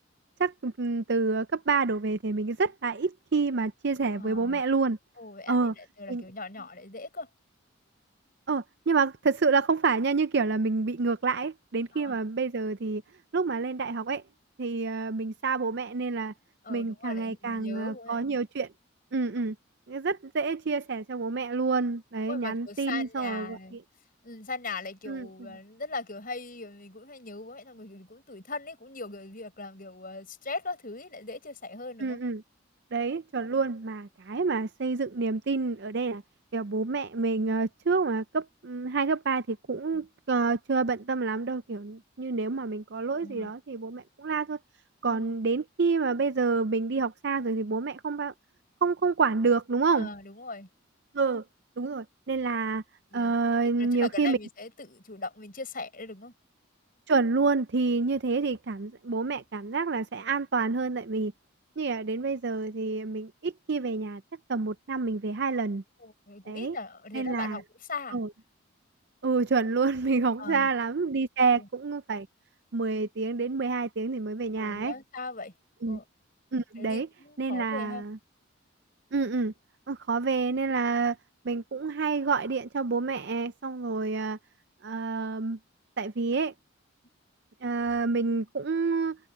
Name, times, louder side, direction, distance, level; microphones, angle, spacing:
voice 1, 0.4-5.0 5.5-5.7 6.1-6.2 8.5-13.0 13.3-14.2 14.6-16.3 16.7-18.7 19.1-19.6 19.9-23.8 25.1-25.3 32.0-32.4 32.9-36.2 36.5-44.6 45.0-48.3 48.8-50.1 51.1-51.4 51.8-52.8 53.1-54.4 57.1-61.3 61.8-64.2 64.5-65.8 66.5-66.8 67.1-67.6 68.1-68.3 69.2-72.3 72.7-74.9 75.8-76.0 76.5-77.1 77.4-78.2 79.1-79.5 79.9-81.2 81.4-84.4 84.8-85.6 86.0-86.5 87.6-89.2, right 4 dB, 55° right, 0.5 m, -28 dB
voice 2, 4.1-4.6 5.2-7.3 11.9-12.2 16.6-18.4 22.3-23.8 24.2-32.2 39.9-40.1 43.2-43.5 45.1-45.3 49.9-50.7 53.1-53.4 53.8-56.3 66.0-68.2 70.4-70.7 71.5-71.7 74.6-75.5 75.9-76.0 76.8-78.0, left 3 dB, 40° left, 6.5 m, -39 dB
head